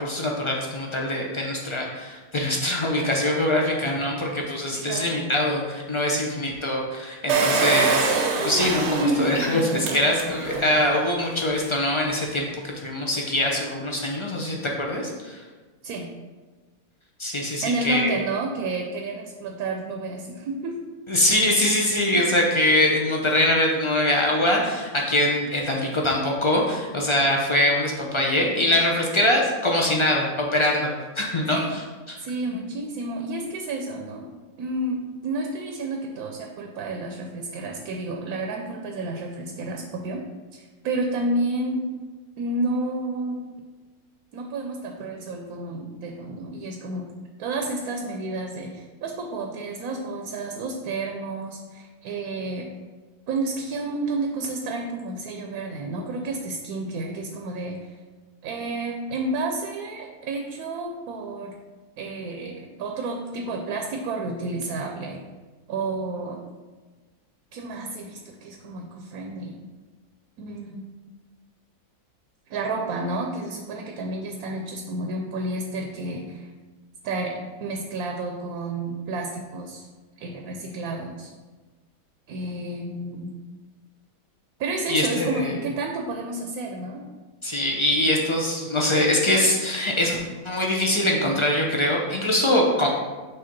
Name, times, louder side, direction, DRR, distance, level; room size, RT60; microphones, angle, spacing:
voice 1, 0.0-12.5 12.8-15.4 17.2-18.2 21.1-30.9 31.2-31.8 32.1-32.2 84.9-85.6 87.4-92.9, left 1 dB, 45° left, -1 dB, 0.4 m, -23 dB
voice 2, 4.7-5.1 15.8-16.1 17.6-20.8 31.5-31.7 32.2-34.3 34.6-35.0 35.2-40.2 40.5-41.8 42.4-43.4 44.3-47.1 47.4-52.7 53.3-57.9 58.4-61.5 62.0-65.2 65.7-66.4 67.5-69.6 70.4-70.9 72.5-76.5 77.0-79.9 80.2-81.3 82.3-83.3 84.6-87.0, right 2 dB, 75° right, 2 dB, 1.1 m, -30 dB
Engine, 7.3-10.8 11.2-11.3 11.5-11.6, right 4 dB, 55° right, 0.9 m, -24 dB
5.7 x 3.4 x 5.3 m, 1.3 s
omnidirectional pair, 1.6 m